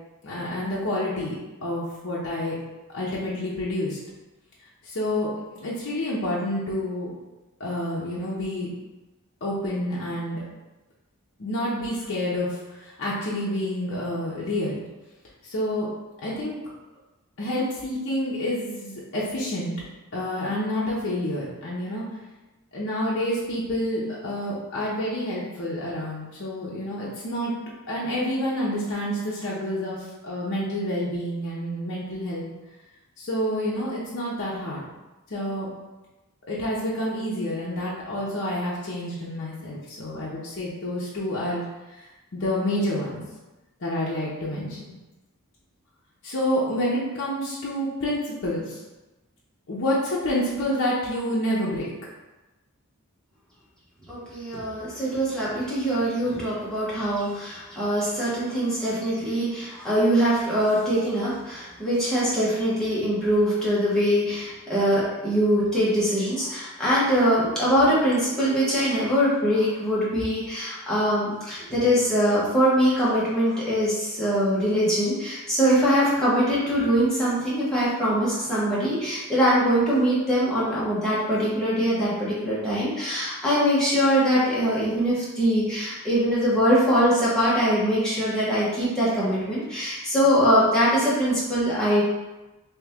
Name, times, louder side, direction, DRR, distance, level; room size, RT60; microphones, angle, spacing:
voice 1, 0.2-2.6 2.9-4.0 4.8-7.1 7.6-8.7 9.4-10.4 11.4-14.8 15.5-15.9 16.2-16.6 17.4-19.7 20.1-22.2 22.7-27.5 27.9-32.5 33.2-34.8 35.3-35.7 36.5-41.6 42.0-43.2 43.8-44.8 46.2-48.8 49.7-51.9, left 1 dB, 55° left, -7 dB, 0.7 m, -28 dB
voice 2, 54.1-92.0, equal, 5° left, -10 dB, 1.2 m, -23 dB
3.0 x 2.8 x 3.5 m, 1.1 s
head